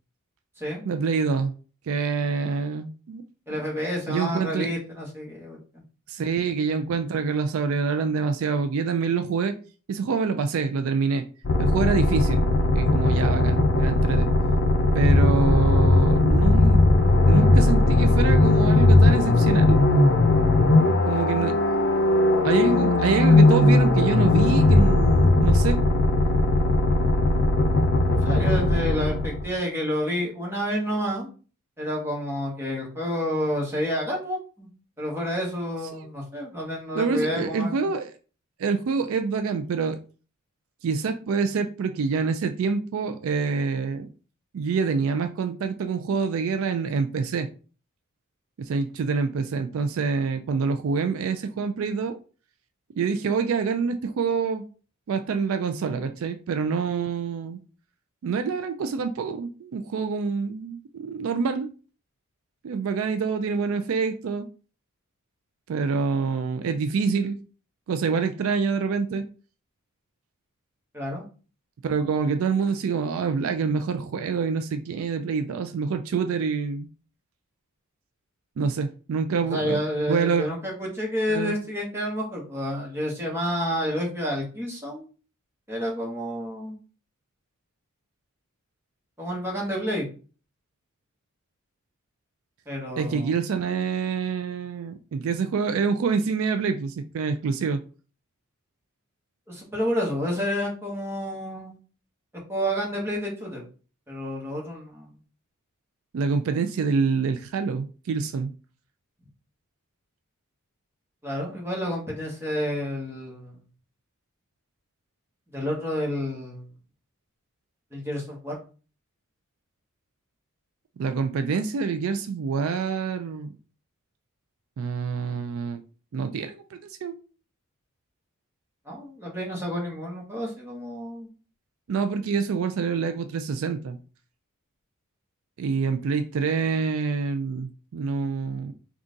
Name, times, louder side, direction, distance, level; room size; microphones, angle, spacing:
voice 1, 0.8-1.5 1.9-3.2 4.1-4.7 6.1-9.5 9.9-11.3 11.6-12.5 12.7-14.3 14.9-16.8 17.3-19.8 21.0-21.6 22.4-25.8 37.0-38.1 38.6-40.0 40.8-44.1 44.5-47.5 48.6-52.2 53.0-54.6 55.1-57.6 58.2-61.7 62.6-64.5 65.7-67.4 67.9-69.2 71.8-76.9 78.6-79.8 80.1-80.5 81.3-81.6 93.0-97.8 106.1-108.5 121.0-123.5 124.8-125.8 126.1-127.2 131.9-134.0 135.6-138.7, right 5 dB, 70° right, 0.3 m, -26 dB
voice 2, 3.5-5.8 28.1-31.3 31.8-34.7 35.0-37.9 70.9-71.2 79.4-85.1 85.7-86.7 89.2-90.1 92.7-93.3 99.5-101.8 102.5-103.6 104.1-105.1 111.2-113.5 115.5-116.7 117.9-118.6 128.8-131.3, equal, 10° right, 1.1 m, -29 dB
sound 1, 11.4-29.5, left 2 dB, 55° left, 0.5 m, -19 dB
3.7 x 2.4 x 3.8 m
head